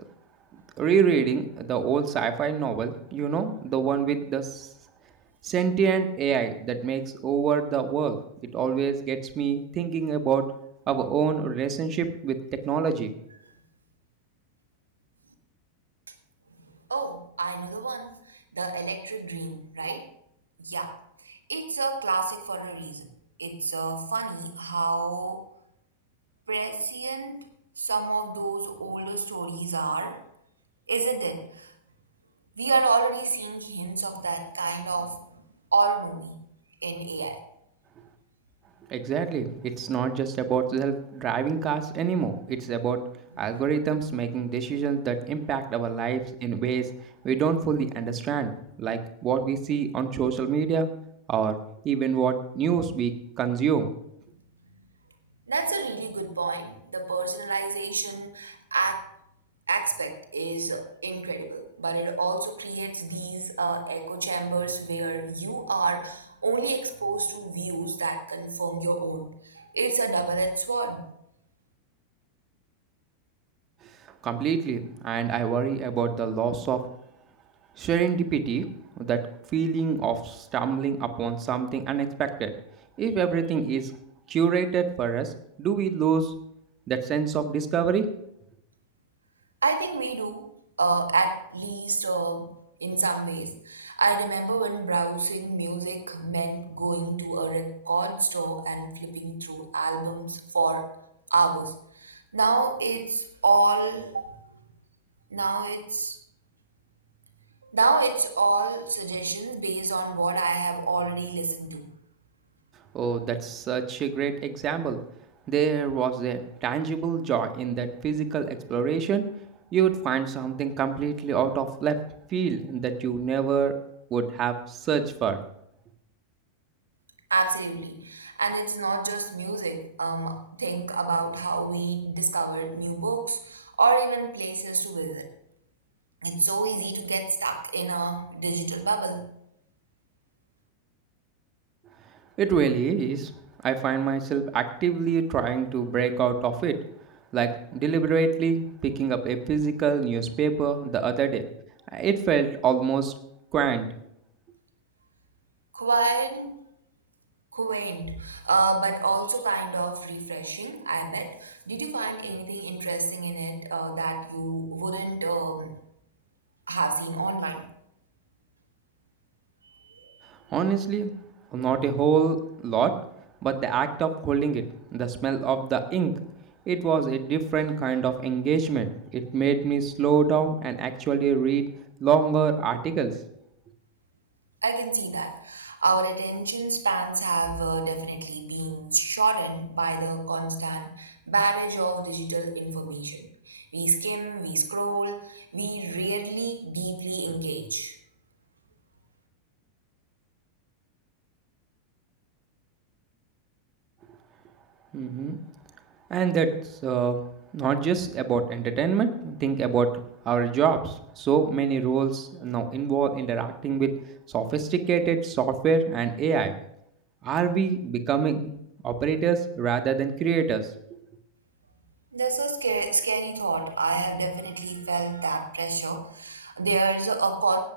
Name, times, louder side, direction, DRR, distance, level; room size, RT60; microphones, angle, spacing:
voice 1, 0.8-4.7 5.4-8.2 8.5-10.4 10.9-12.4 12.6-13.1 38.9-43.0 43.4-46.9 47.2-48.5 48.8-50.9 51.3-51.6 51.8-53.1 53.4-53.9 74.2-76.8 77.8-78.6 79.0-79.2 79.5-82.5 83.0-83.9 84.3-85.3 85.6-86.3 86.9-88.1 112.9-115.0 115.5-119.2 119.7-121.9 122.3-123.7 124.1-125.4 142.4-143.3 143.6-146.8 147.3-151.4 151.9-153.1 153.5-153.9 170.5-171.1 171.5-172.4 172.6-172.9 173.4-174.6 174.9-176.1 176.7-181.6 182.0-183.1 204.9-205.4 206.1-206.5 206.8-207.2 207.5-209.9 210.2-213.9 214.3-216.5 217.2-218.6 218.8-221.0, right 7 dB, 35° right, 7 dB, 1.7 m, -26 dB
voice 2, 16.9-20.0 20.6-21.0 21.2-23.1 23.4-25.4 26.5-27.4 27.8-30.2 30.9-31.7 32.6-35.2 35.7-36.4 36.8-37.4 55.5-59.1 59.7-71.0 89.6-90.5 90.8-92.5 92.8-100.9 101.3-104.3 105.3-106.2 107.7-111.9 113.1-113.2 127.3-135.3 136.2-139.3 155.7-156.6 157.5-165.7 166.7-167.6 169.8-170.3 184.6-198.0 222.1-227.6, right 4 dB, 80° right, 8 dB, 1.6 m, -28 dB
18.0 x 13.5 x 2.5 m, 0.74 s
figure-of-eight pair, 90°, 0 cm